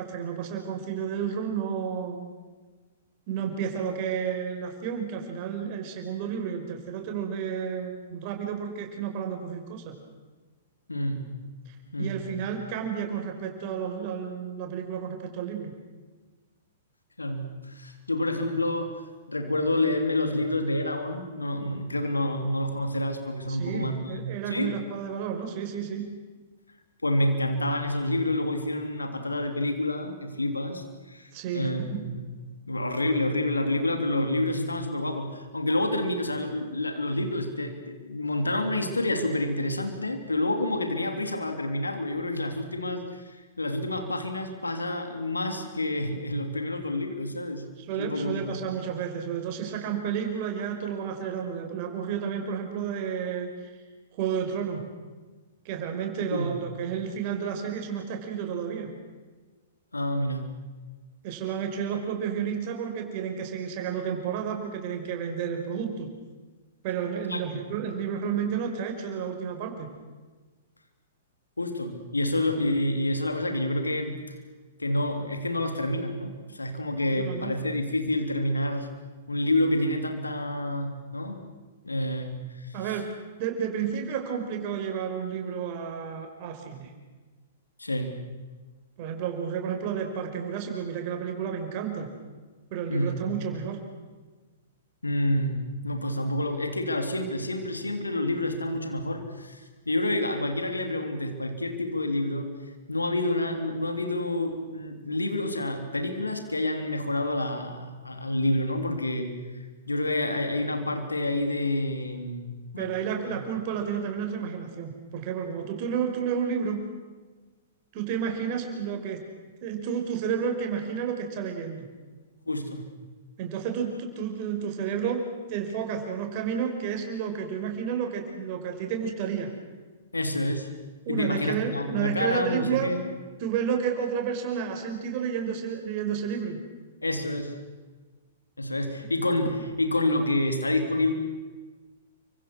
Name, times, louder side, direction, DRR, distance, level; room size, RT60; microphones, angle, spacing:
voice 1, 0.0-2.3 3.3-9.9 11.7-15.7 23.5-26.1 31.3-32.0 47.8-53.7 54.1-54.8 55.6-58.9 61.2-66.1 66.8-69.9 77.2-77.5 82.7-83.1 83.4-86.9 89.0-92.1 92.7-93.8 112.8-116.9 117.9-119.2 119.6-121.9 123.4-129.5 131.1-132.9 133.4-136.6, right 7 dB, 40° right, 3 dB, 5.6 m, -31 dB
voice 2, 10.9-11.2 11.9-12.2 17.2-19.0 19.3-24.8 27.0-32.2 32.7-47.6 48.0-48.6 56.2-56.5 59.9-60.5 67.3-67.5 71.6-74.2 74.8-78.9 79.3-81.4 81.8-82.8 87.8-88.2 92.9-93.1 95.0-102.5 102.9-109.3 109.9-113.0 113.3-113.4 122.5-122.8 130.1-130.7 131.1-133.0 137.0-137.6 138.6-141.1, left 1 dB, 85° left, 5 dB, 3.5 m, -28 dB
29.5 x 25.5 x 6.3 m, 1.3 s
figure-of-eight pair, 110°, 0 cm